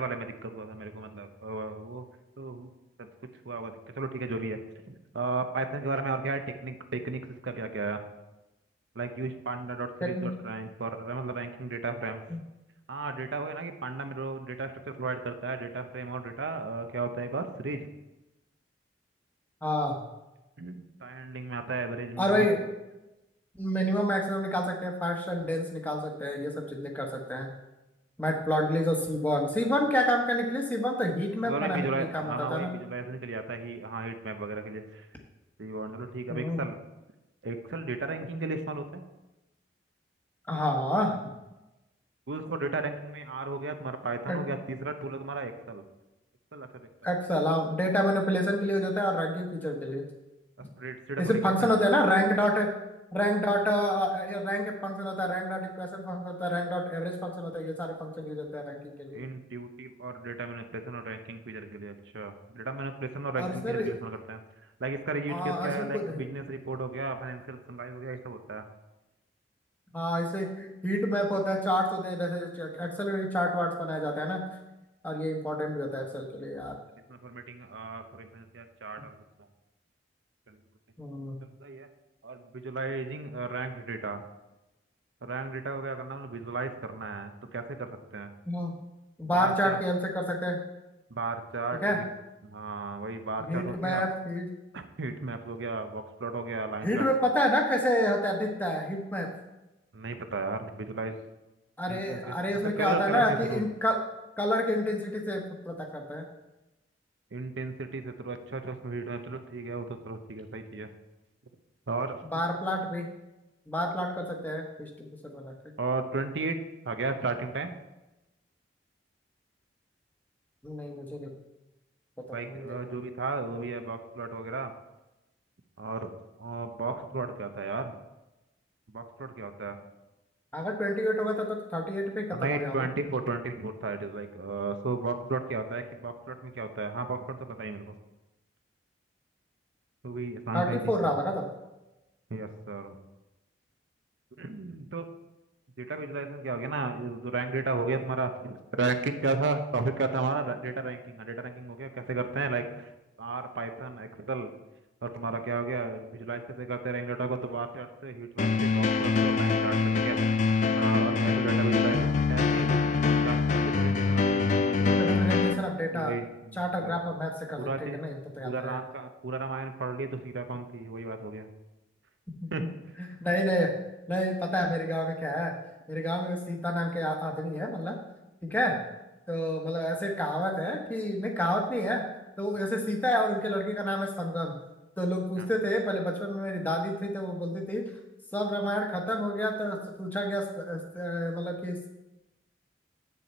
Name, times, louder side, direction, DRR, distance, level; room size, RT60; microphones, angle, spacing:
voice 1, 0.0-2.0 2.4-2.7 3.0-3.1 3.4-8.1 8.9-12.2 12.9-17.9 20.6-22.6 31.4-35.1 35.6-36.8 37.4-39.0 42.3-45.8 46.5-46.7 50.8-51.8 59.1-64.4 64.8-68.7 77.1-79.2 80.5-80.6 81.6-81.9 82.2-84.2 85.2-88.3 89.3-89.8 91.1-92.1 92.4-94.0 94.7-97.1 99.9-101.2 101.9-102.3 102.6-103.6 107.3-110.9 111.9-112.2 115.8-116.6 116.8-117.7 122.3-124.7 125.8-127.9 128.9-129.8 132.3-137.9 140.0-140.9 142.3-143.0 144.4-145.1 145.8-152.9 153.2-154.5 155.0-160.5 160.8-162.8 163.2-165.1 165.9-167.0 167.6-168.0 168.4-171.5 172.5-172.6 185.4-185.5, right 3 dB, 80° right, 8 dB, 0.8 m, -34 dB
voice 2, 19.6-20.0 22.2-22.6 23.6-27.5 28.2-32.7 36.3-36.6 40.5-41.3 44.3-44.4 47.0-50.1 50.6-50.7 51.2-52.7 53.1-59.2 63.4-63.9 65.3-66.2 69.9-74.4 75.0-76.7 81.0-81.4 88.5-88.8 89.2-90.6 91.8-92.0 93.4-94.5 96.8-99.3 101.8-104.0 104.4-106.2 112.3-113.1 113.7-115.5 120.6-121.3 122.4-123.0 130.5-132.9 140.5-141.5 165.0-166.1 166.6-168.8 172.4-172.7 173.0-173.7 174.1-175.5 175.9-178.0 178.4-178.8 179.3-182.1 182.4-184.6 185.0-187.8 188.3-191.9, equal, 10° left, 2 dB, 1.1 m, -29 dB
sound 1, 158.4-165.5, left 4 dB, 45° left, 0.4 m, -25 dB
8.5 x 6.8 x 4.4 m, 1.0 s
head